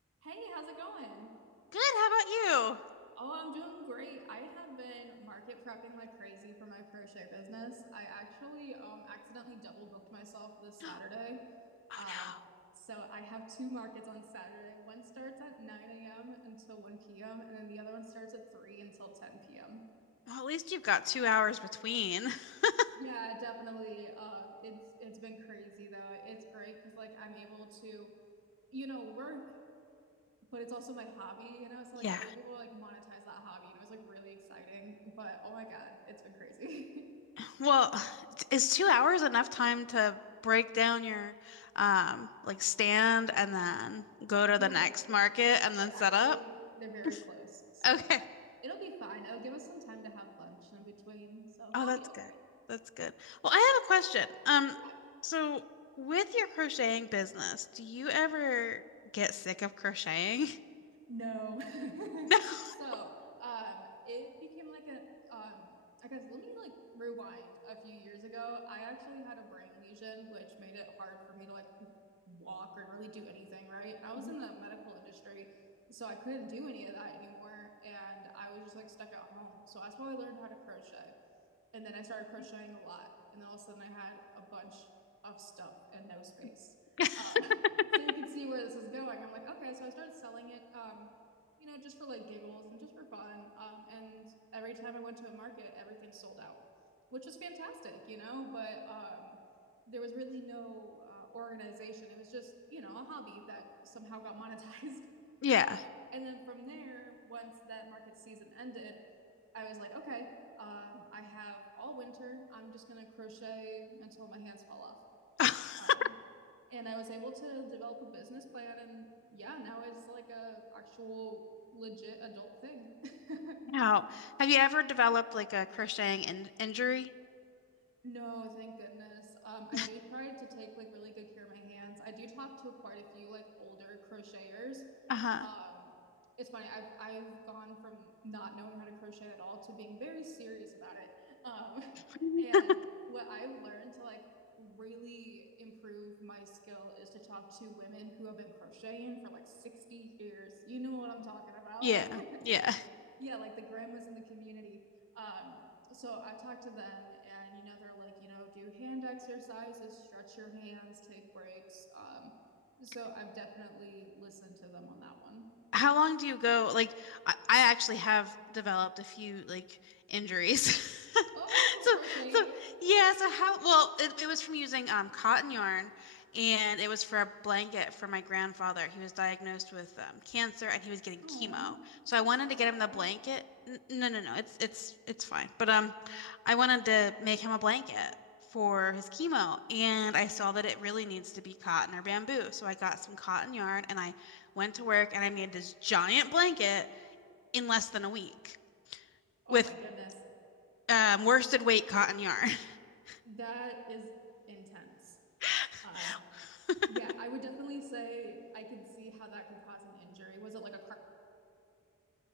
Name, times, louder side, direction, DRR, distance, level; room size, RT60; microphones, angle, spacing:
voice 1, 0.2-1.3 3.1-11.4 11.9-12.4 12.8-19.8 23.0-28.1 28.7-29.4 30.5-37.1 44.6-44.9 45.5-48.2 48.6-52.4 54.7-54.9 61.1-62.3 62.8-63.1 63.4-71.9 72.3-75.5 75.9-81.1 81.7-84.9 85.2-86.7 87.2-87.5 88.0-91.1 91.6-96.6 97.1-99.4 99.9-105.0 105.6-109.0 109.5-110.3 110.6-115.0 115.8-116.1 116.7-121.4 121.7-123.6 128.0-134.8 135.4-135.9 136.4-141.9 142.4-142.7 143.1-144.2 144.6-152.4 153.2-154.8 155.1-155.6 155.9-162.3 162.8-165.5 171.3-172.6 181.2-181.8 182.2-183.1 199.4-200.2 203.2-204.1 204.5-205.1 205.8-206.1 206.9-210.9, right 2 dB, 90° right, 5 dB, 1.6 m, -46 dB
voice 2, 1.7-2.8 10.8-11.0 11.9-12.3 20.3-22.9 32.0-32.3 37.5-38.3 38.5-40.2 40.4-46.4 47.8-48.2 51.7-52.0 52.7-54.8 55.2-55.6 56.0-58.8 59.1-60.6 62.3-62.6 74.2-74.3 87.0-87.2 105.4-105.8 115.4-115.9 123.7-127.1 129.7-129.9 135.1-135.5 142.2-142.6 151.8-152.2 152.5-152.8 165.7-169.6 170.1-172.4 172.8-181.8 182.1-183.4 183.7-184.9 185.2-188.1 188.5-196.9 197.5-198.6 198.9-199.0 199.5-199.6 200.9-202.8 203.1-203.2 205.4-206.2 206.8-206.9, left 8 dB, 65° left, 19 dB, 0.3 m, -30 dB
14.5 x 11.0 x 9.0 m, 2.5 s
head